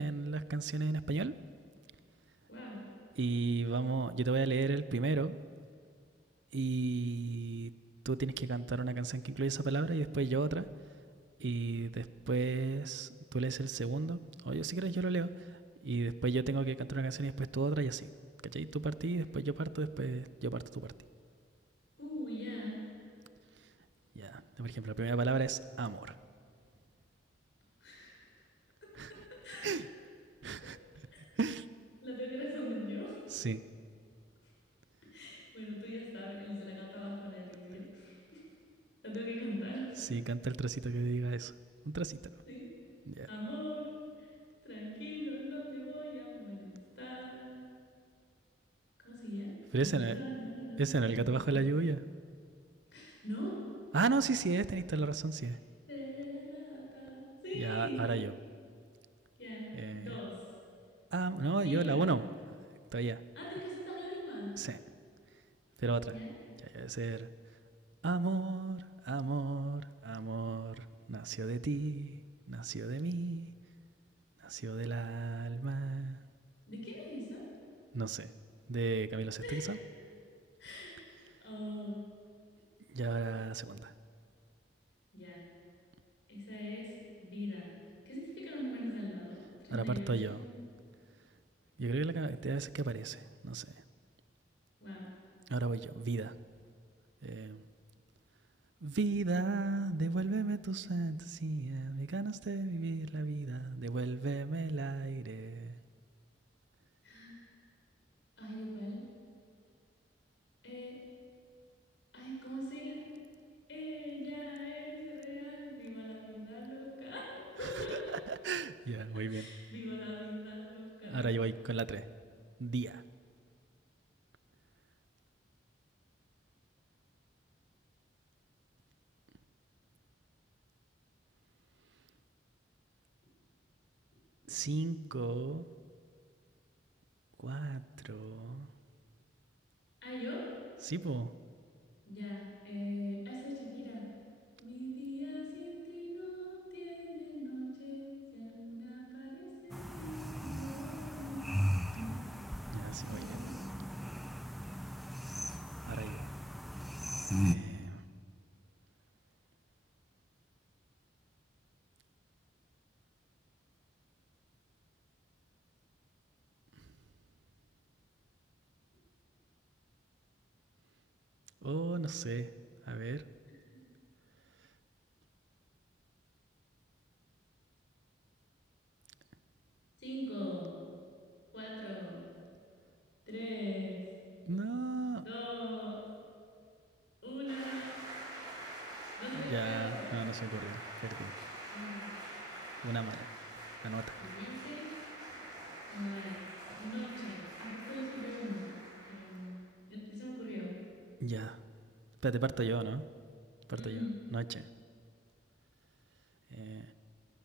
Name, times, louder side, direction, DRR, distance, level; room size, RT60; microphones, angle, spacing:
voice 1, 0.0-1.3 3.2-5.4 6.5-7.7 8.0-10.7 11.4-18.1 18.5-20.9 24.2-26.2 28.9-29.1 29.6-29.9 30.4-30.8 31.4-31.7 33.3-33.6 40.0-41.5 41.8-42.2 43.1-43.3 49.7-50.2 50.8-52.0 53.9-55.6 57.5-58.3 59.7-60.2 61.1-62.2 62.9-63.2 64.6-64.8 65.8-66.2 66.7-67.3 68.0-72.2 72.5-73.5 74.4-76.2 77.9-78.3 78.7-79.8 82.9-83.9 89.7-90.4 91.8-93.7 95.5-96.3 97.2-97.6 98.8-105.8 117.6-118.0 118.3-119.5 121.0-122.1 122.6-123.0 134.5-135.6 137.4-138.7 140.8-141.3 152.7-153.4 155.9-156.3 157.4-158.0 171.6-172.5 172.8-173.2 184.5-185.2 189.3-191.4 192.8-193.3 193.8-194.2 201.2-201.6 202.2-203.0 203.7-204.0 204.3-204.7 206.5-206.9, right 3 dB, 85° right, 16 dB, 0.7 m, -34 dB
voice 2, 2.5-2.8 22.0-22.8 27.8-28.1 29.1-29.7 32.0-33.2 35.1-38.4 39.0-40.0 42.5-42.6 43.3-43.9 44.2-44.3 44.6-47.5 49.0-49.5 49.8-51.7 52.9-53.6 55.9-58.0 59.4-60.3 61.5-62.0 63.3-64.5 66.0-66.3 76.7-77.5 79.4-79.6 80.6-80.9 81.4-82.0 85.1-85.4 86.3-86.9 87.2-87.7 88.0-90.5 94.8-95.1 107.0-107.3 108.4-109.0 110.6-111.0 112.1-113.0 113.7-118.2 119.3-121.3 140.0-140.5 142.0-144.1 144.6-151.4 151.9-152.1 153.0-153.5 173.7-173.8 180.0-180.7 181.5-182.2 183.3-184.0 185.2-186.0 187.2-187.9 189.2-190.2 191.7-192.0 194.2-194.9 195.9-196.4 196.8-198.7 199.1-199.6 199.9-200.7 203.8-204.2, equal, 85° left, -2 dB, 6.4 m, -42 dB
sound 1, 149.7-157.5, equal, ahead, 0.7 m, -37 dB
sound 2, 187.5-199.6, right 1 dB, 25° right, 7.0 m, -46 dB
23.0 x 16.5 x 7.3 m, 2.1 s
head